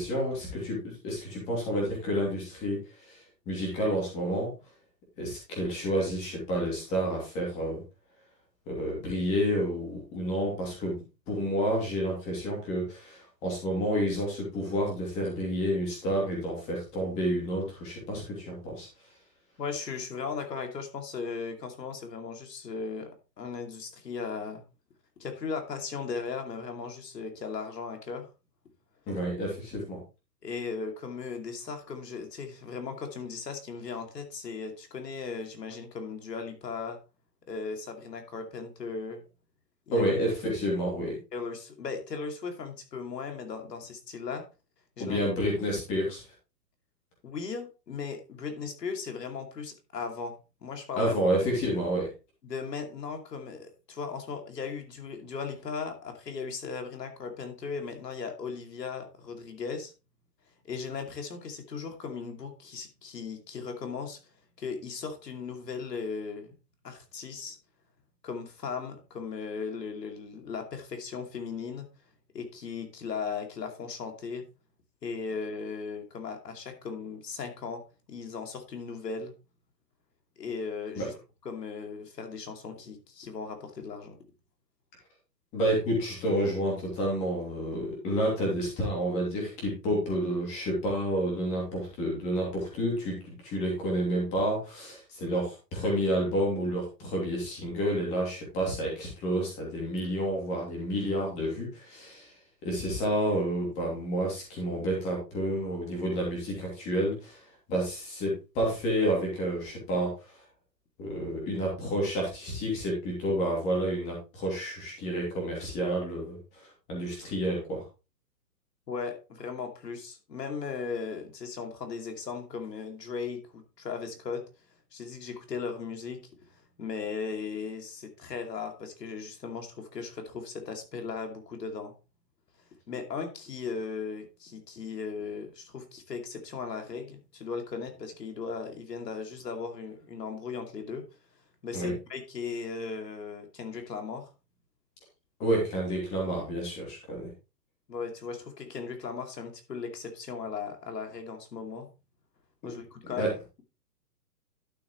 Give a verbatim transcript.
Est-ce que tu, est-ce que tu penses, on va dire, que l'industrie musicale en ce moment, est-ce qu'elle choisit, je sais pas, les stars à faire euh, euh, briller ou, ou non? Parce que pour moi, j'ai l'impression que en ce moment, ils ont ce pouvoir de faire briller une star et d'en faire tomber une autre. Je sais pas ce que tu en penses. Ouais, je suis, je suis vraiment d'accord avec toi. Je pense euh, qu'en ce moment, c'est vraiment juste euh, une industrie euh, qui a plus la passion derrière, mais vraiment juste euh, qui a l'argent à cœur. Oui, effectivement. Et euh, comme euh, des stars, comme je, tu sais, vraiment quand tu me dis ça, ce qui me vient en tête, c'est, tu connais, euh, j'imagine, comme Dua Lipa, euh, Sabrina Carpenter, il y a Oui, effectivement, oui. Taylor, Sw- ben, Taylor Swift un petit peu moins, mais dans, dans ces styles-là, Ou j'ai bien l'impression. Britney Spears. Oui, mais Britney Spears, c'est vraiment plus avant. Moi, je parle Avant, effectivement, oui. de maintenant, comme, euh, tu vois, en ce moment, il y a eu Du- Dua Lipa, après il y a eu Sabrina Carpenter, et maintenant il y a Olivia Rodriguez. Et j'ai l'impression que c'est toujours comme une boucle qui, s- qui, qui recommence, qu'ils sortent une nouvelle euh, artiste comme femme, comme euh, le- le- la perfection féminine, et qui, qui la, qui la font chanter. Et euh, comme à, à chaque comme cinq ans, ils en sortent une nouvelle, et euh, juste Bah, comme euh, faire des chansons qui, qui vont rapporter de l'argent. bah écoute, je te rejoins totalement. Euh, là, tu as des stars, on va dire, qui pop, de, je sais pas, euh, de n'importe de n'importe où, tu, tu tu les connais même pas. C'est leur premier album ou leur premier single, et là, je sais pas, ça explose, t'as des millions, voire des milliards de vues. Et c'est ça, euh, bah, moi, ce qui m'embête un peu au niveau de la musique actuelle, bah, c'est pas fait avec, euh, je sais pas, euh, une approche artistique, c'est plutôt, bah, voilà, une approche, je dirais, commerciale, euh, industrielle, quoi. Ouais, vraiment plus. Même, euh, tu sais, si on prend des exemples comme euh, Drake ou Travis Scott, je t'ai dit que j'écoutais leur musique, mais c'est très rare parce que justement, je trouve que je retrouve cet aspect-là beaucoup dedans. Mais un qui, euh, qui, qui euh, je trouve qui fait exception à la règle, tu dois le connaître parce qu'il doit, il vient d'a- juste d'avoir une, une embrouille entre les deux, mais c'est Oui. Drake et euh, Kendrick Lamar. Ouais, Kendrick Lamar, bien sûr, je connais. Ouais, tu vois, je trouve que Kendrick Lamar, c'est un petit peu l'exception à la, à la règle en ce moment. Moi, je l'écoute quand même. Bah,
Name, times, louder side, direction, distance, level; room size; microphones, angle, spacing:
voice 1, 0.0-4.5 5.2-7.8 8.7-18.9 29.1-30.0 39.9-41.2 45.0-46.2 51.0-52.1 81.0-81.1 85.5-102.3 102.6-107.4 107.7-110.1 111.0-117.8 141.7-141.9 145.4-147.3 153.2-153.3, equal, 15° left, 2.7 m, -30 dB
voice 2, 19.6-24.6 25.2-28.3 30.4-37.0 37.5-39.2 39.9-40.0 41.3-44.4 45.0-45.2 47.2-51.1 52.4-59.9 60.6-64.2 64.6-66.6 66.8-67.6 68.2-71.9 72.3-74.5 75.0-79.3 80.4-81.1 81.4-84.2 118.9-124.5 124.9-131.9 132.9-141.0 141.6-144.3 147.9-151.9 152.6-153.3, left 5 dB, 75° left, 2.7 m, -37 dB
11.5 x 6.5 x 3.1 m
hypercardioid pair, 175°, 50 cm